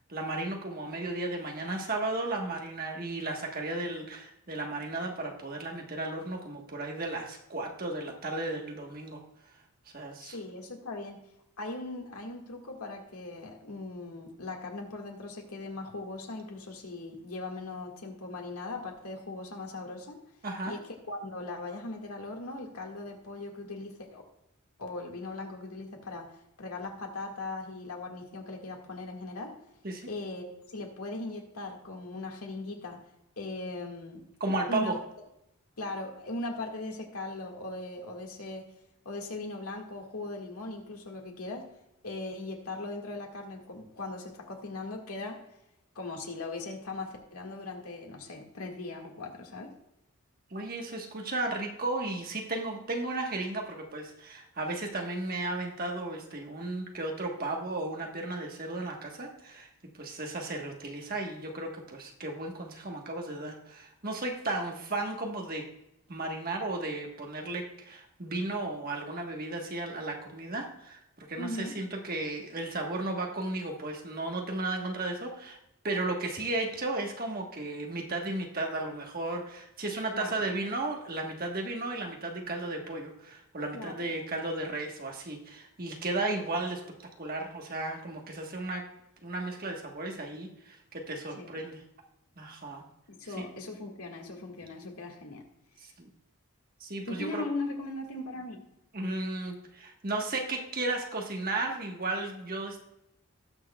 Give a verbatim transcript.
la marino como a mediodía de mañana sábado, la marina y la sacaría del, de la marinada para poderla meter al horno como por ahí de las cuatro de la tarde del domingo. O sea, es- Sí, eso está bien. Hay un, hay un truco para que mm, la carne por dentro se quede más jugosa, incluso si lleva menos tiempo marinada, aparte de jugosa, más sabrosa. Y es Ajá, que cuando la vayas a meter al horno, el caldo de pollo que utilices o, o el vino blanco que utilices para regar las patatas y la guarnición que le quieras poner en general, sí, sí. eh, si le puedes inyectar con una jeringuita eh, Como al una pavo. claro, una parte de ese caldo o de, o de ese, o de ese vino blanco, jugo de limón, incluso lo que quieras, eh, inyectarlo dentro de la carne cu- cuando se está cocinando, queda como si lo hubieses estado macerando durante, no sé, tres días o cuatro, ¿sabes? Oye, se escucha rico y sí tengo, tengo una jeringa porque pues a veces también me ha aventado este un que otro pavo o una pierna de cerdo en la casa y pues esa se reutiliza y yo creo que pues qué buen consejo me acabas de dar. No soy tan fan como de marinar o de ponerle vino o alguna bebida así a, a la comida porque no sé, Ujú. siento que el sabor no va conmigo, pues no, no tengo nada en contra de eso. Pero lo que sí he hecho es como que mitad y mitad, a lo mejor si es una taza de Claro, vino, la mitad de vino y la mitad de caldo de pollo, o la mitad claro. de caldo de res, o así. Y queda igual de espectacular, o sea, como que se hace una, una mezcla de sabores ahí que te Sí. sorprende. Ajá, Eso, sí, eso funciona, eso funciona, eso queda genial. sí. Sí, ¿Tú pues yo tienes alguna creo, recomendación para mí? mm, no sé qué quieras cocinar, igual yo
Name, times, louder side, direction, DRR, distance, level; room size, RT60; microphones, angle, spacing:
voice 1, 0.1-9.2 9.9-10.4 20.4-20.7 29.8-30.1 34.4-35.0 50.5-59.7 60.0-65.6 66.1-75.6 75.8-86.8 87.2-88.8 89.2-91.8 92.4-92.8 93.4-93.5 95.8-96.1 96.8-97.4 98.9-102.9, right 2 dB, 40° right, 1 dB, 1.3 m, -34 dB
voice 2, 10.2-11.2 11.6-20.2 20.7-20.8 21.1-24.2 24.8-29.6 30.1-30.5 30.7-33.0 33.4-34.2 34.7-34.9 35.8-38.7 39.1-41.7 42.0-45.4 46.0-49.7 71.4-71.8 80.1-80.4 83.7-84.0 91.4-91.6 93.1-95.4 97.1-98.6, left 2 dB, 80° left, 1 dB, 1.8 m, -39 dB
19.0 x 6.4 x 2.3 m, 0.84 s
head